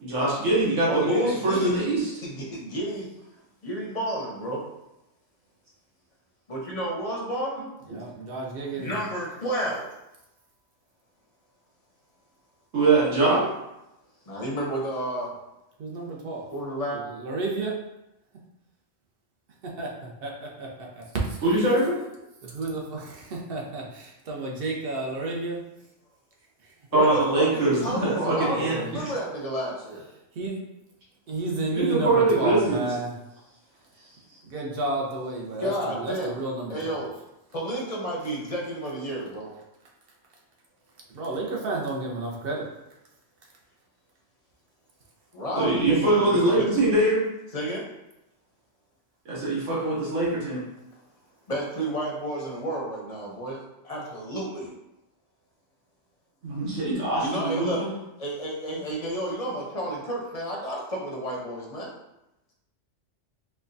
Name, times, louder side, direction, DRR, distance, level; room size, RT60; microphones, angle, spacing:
voice 1, 0.0-2.0 12.7-13.5 21.4-22.0 26.9-29.1 31.7-32.9 45.6-47.2 49.2-50.6 56.4-57.9, right 2 dB, 75° right, -6 dB, 1.3 m, -23 dB
voice 2, 0.9-1.7 2.2-3.3 3.6-4.6 6.5-7.7 8.7-9.9 14.3-15.3 16.5-17.0 26.9-30.1 35.6-36.3 36.7-37.1 37.5-39.5 45.3-46.8 47.5-47.8 50.3-50.4 51.5-54.7 57.2-57.8 58.2-61.9, right 1 dB, 40° left, -3 dB, 0.6 m, -31 dB
voice 3, 7.9-8.9 15.8-16.5 16.9-17.8 19.6-21.6 22.4-25.6 26.6-26.7 28.4-28.9 30.3-30.6 31.3-33.1 34.4-37.1 41.1-42.7, right 2 dB, 55° right, -2 dB, 0.8 m, -32 dB
4.2 x 2.2 x 2.6 m, 0.90 s
omnidirectional pair, 1.3 m